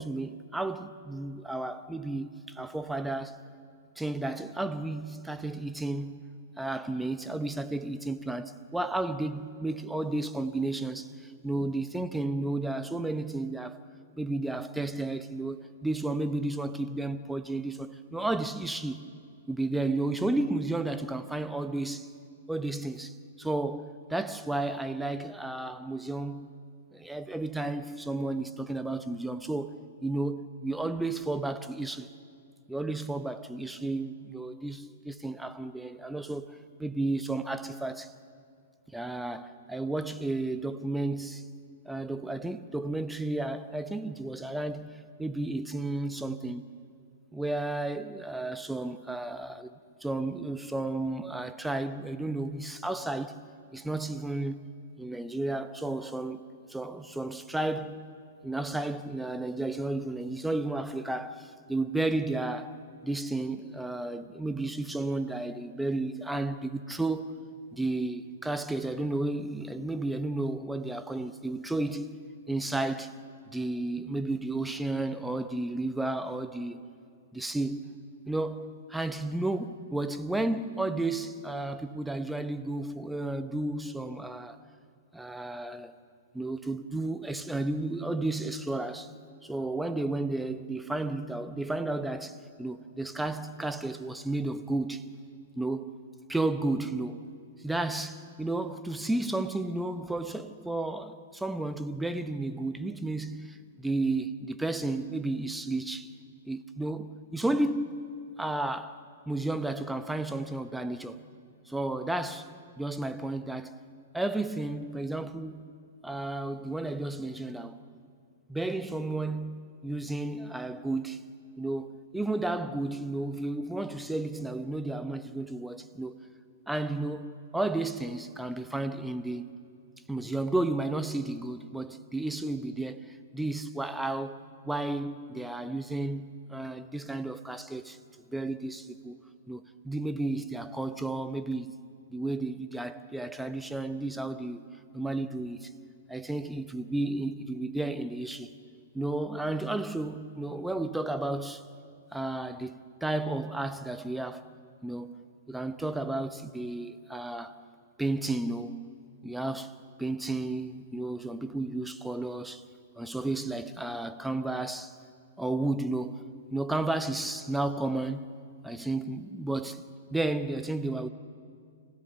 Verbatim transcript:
may how do our maybe our forefathers think that how do we started eating uh, meat, how do we started eating plants, what how did they make all these combinations? You know, the thinking, you know, there are so many things they have maybe they have tested, you know, this one maybe this one keep them purging, this one, you know, all this issue will be there. You know, it's only museum that you can find all these all these things. So that's why I like uh museum ev- every time someone is talking about museum. So you know, we always fall back to history. You always fall back to history, you know, this this thing happened then, and also maybe some artifacts. Yeah, I watched a document, uh, doc, I think documentary. I, I think it was around maybe eighteen something, where uh, some uh, some some uh, tribe, I don't know, it's outside. It's not even in Nigeria. So some some some tribe in outside uh, Nigeria. It's not even Nigeria. It's not even Africa. They will bury their this thing. Uh, maybe if someone died, they bury it and they will throw the casket. I don't know. eh, Maybe I don't know what they are calling it. They will throw it inside the maybe the ocean or the river or the the sea. You know, and you know what? When all these uh, people that usually go for uh, do some uh, uh, you know to do ex- uh, do all these explorers. So when they went there, they find it out. They find out that you know the cas- casket was made of gold. You know, pure gold. You know, that's you know to see something. You know, for so- for someone to be buried in a gold, which means the the person maybe is rich. You know, it's only uh, museum that you can find something of that nature. So that's just my point that everything, for example, uh, the one I just mentioned now, burying someone using uh, gold, you know, even that gold, you know, if you, if you want to sell it now, you know the amount is going to what, you know, and you know, all these things can be found in the museum. Though you might not see the gold, but the history will be there. This is why how why they are using uh, this kind of casket to bury these people. You know, the, maybe it's their culture, maybe it's the way they do their their tradition. This is how they normally do it. I think it will be it will be there in the history. You know, and also you know when we talk about uh, the type of art that we have, you know, we can talk about the uh, painting. You know, we have painting. You know, some people use colors on surface like uh, canvas or wood. You know, you know, canvas is now common. I think, but then I think they were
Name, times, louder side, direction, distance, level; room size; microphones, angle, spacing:
voice 1, 0.0-3.4 4.0-6.2 6.6-13.8 14.2-19.1 19.5-22.1 22.5-26.5 26.9-32.1 32.7-38.1 38.9-41.4 41.9-46.7 47.3-53.4 53.7-54.6 55.0-58.0 58.4-62.7 63.0-67.3 67.7-73.1 73.5-76.8 77.3-77.9 78.2-84.6 85.1-85.9 86.3-89.1 89.4-95.1 95.6-96.0 96.3-97.2 97.6-106.1 106.4-109.0 109.3-111.2 111.7-112.5 112.8-113.7 114.1-115.7 116.0-117.8 118.5-121.2 121.6-126.2 126.7-129.5 130.1-138.0 138.3-139.2 139.5-141.7 142.1-144.7 144.9-145.7 146.1-148.5 148.9-151.6 152.1-154.5 154.8-155.2 155.5-157.5 158.0-158.8 159.2-162.6 163.0-164.9 165.4-166.2 166.5-168.3 168.6-169.8 170.1-171.1, right 2 dB, 5° right, 0.9 m, -33 dB
26.0 x 16.5 x 6.6 m
figure-of-eight pair, 115°, 0 cm